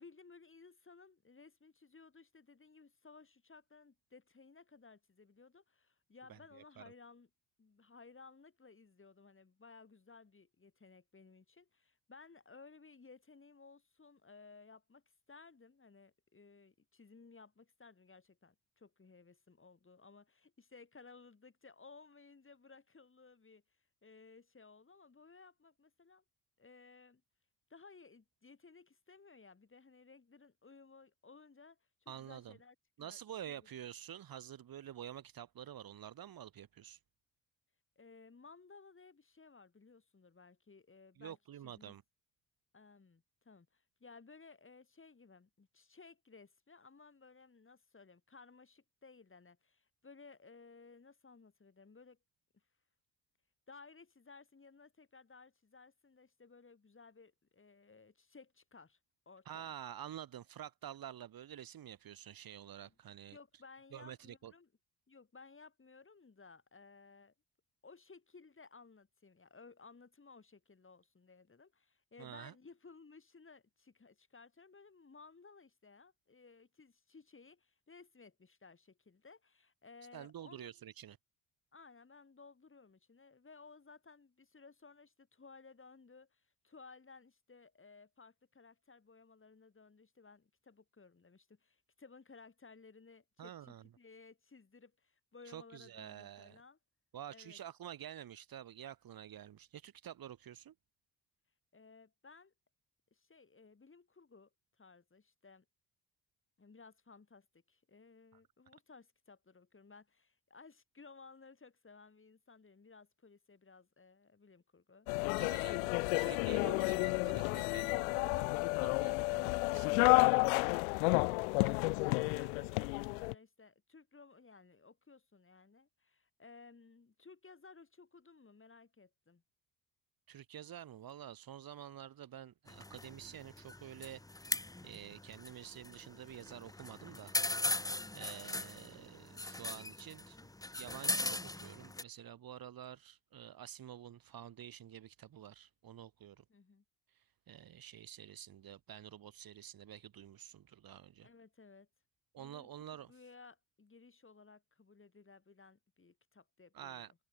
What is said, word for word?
Bildiğim böyle insanın resmini çiziyordu, işte dediğin gibi savaş uçaklarının detayına kadar çizebiliyordu. Ya Ben ben de ona yaparım. hayran hayranlıkla izliyordum, hani baya güzel bir yetenek benim için. Ben öyle bir yeteneğim olsun, e, yapmak isterdim. Hani e, çizim yapmak isterdim gerçekten. Çok bir hevesim oldu ama işte karaladıkça olmayınca bırakıldığı bir e, şey oldu, ama boya yapmak mesela e, daha ye- yetenek istemiyor ya. Bir de hani renklerin uyumu olunca çok güzel Anladım. şeyler çıkar, Nasıl boya çıkabiliyorsun. yapıyorsun? Hazır böyle boyama kitapları var. Onlardan mı alıp yapıyorsun? E, mandala diye bir şey var, biliyorsundur belki, e, Yok, belki çizmek. duymadım. Em, tamam. Yani böyle e, şey gibi çiçek resmi, ama böyle nasıl söyleyeyim, karmaşık değil hani. Böyle e, nasıl anlatabilirim? Böyle daire çizersin, yanına tekrar daire çizersin de işte böyle güzel bir e, çiçek çıkar Ha, ortaya. anladım. Fraktallarla böyle resim mi yapıyorsun şey olarak hani Yok, ben geometrik ol. yapmıyorum. Yok, ben yapmıyorum da eee, o şekilde anlatayım. Ya ö- anlatımı o şekilde olsun diye dedim. Eee, ben Ha. yapılmışını çık- çıkartıyorum. Böyle mandala işte ya. Eee, çi- çiçeği resmetmişler şekilde. Eee, Sen onu dolduruyorsun içine. aynen ben dolduruyorum içine, ve o zaten bir süre sonra işte tuvale döndü. Tuvalden işte e, farklı karakter boyamalarına döndü. İşte ben kitap okuyorum demiştim. Kitabın karakterlerini Ha, ChatGPT'ye çizdirip çok boyamalara döndü güzel. falan. Vay, şu hiç Evet. aklıma gelmemişti ha. Bak, iyi aklına gelmiş. Ne tür kitaplar okuyorsun? E, ben şey, e, bilim kurgu tarzı işte, biraz fantastik. E, o tarz kitapları okuyorum. Ben aşk romanları çok seven bir insan değilim. Biraz polisiye, biraz e, bilim kurgu. Non, non, pas de c'est bon. Sonra işte Türk rom yani okuyorsun yani. Em, Türk yazar hiç okudun mu? Merak ettim. Türk yazar mı? Valla son zamanlarda ben akademisyenim. Çok öyle e, kendi mesleğim dışında bir yazar okumadım da e, şu an için yabancı çok okuyorum. Mesela bu aralar e, Asimov'un Foundation diye bir kitabı var. Onu okuyorum. Hı hı. E, şey serisinde, Ben Robot serisinde belki duymuşsundur daha önce. Evet, evet. Onlar, Bilim onlar kurguya giriş olarak kabul edilebilen bir kitap diye Aa, biliyorum.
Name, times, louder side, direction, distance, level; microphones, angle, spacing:
voice 1, 0.0-7.3 7.6-15.0 15.3-23.6 24.0-26.2 26.6-27.2 27.7-33.2 33.5-33.7 38.0-41.4 41.6-42.0 42.7-52.2 53.7-59.0 59.3-59.8 62.9-63.0 63.3-64.7 65.1-67.3 67.8-80.7 81.7-96.8 97.3-97.6 101.7-102.5 103.1-104.5 104.8-105.7 106.6-115.1 121.5-129.4 146.5-146.8 151.2-151.9 152.4-157.2, left 4 dB, 30° left, 7.0 m, -59 dB
voice 2, 6.3-6.8 32.1-32.6 33.0-37.0 41.2-42.0 59.5-63.4 63.9-64.5 72.2-72.5 80.1-81.2 93.4-93.9 95.4-96.6 97.1-100.7 108.3-108.4 115.4-120.3 130.3-134.5 134.8-137.3 137.7-146.4 147.1-151.3 152.3-153.1 156.7-157.1, right 10 dB, 55° right, 3.5 m, -49 dB
sound 1, 115.1-123.3, left 32 dB, 75° left, 0.9 m, -31 dB
sound 2, 132.7-142.0, left 2 dB, 10° left, 1.4 m, -39 dB
hypercardioid pair, 45°, 42 cm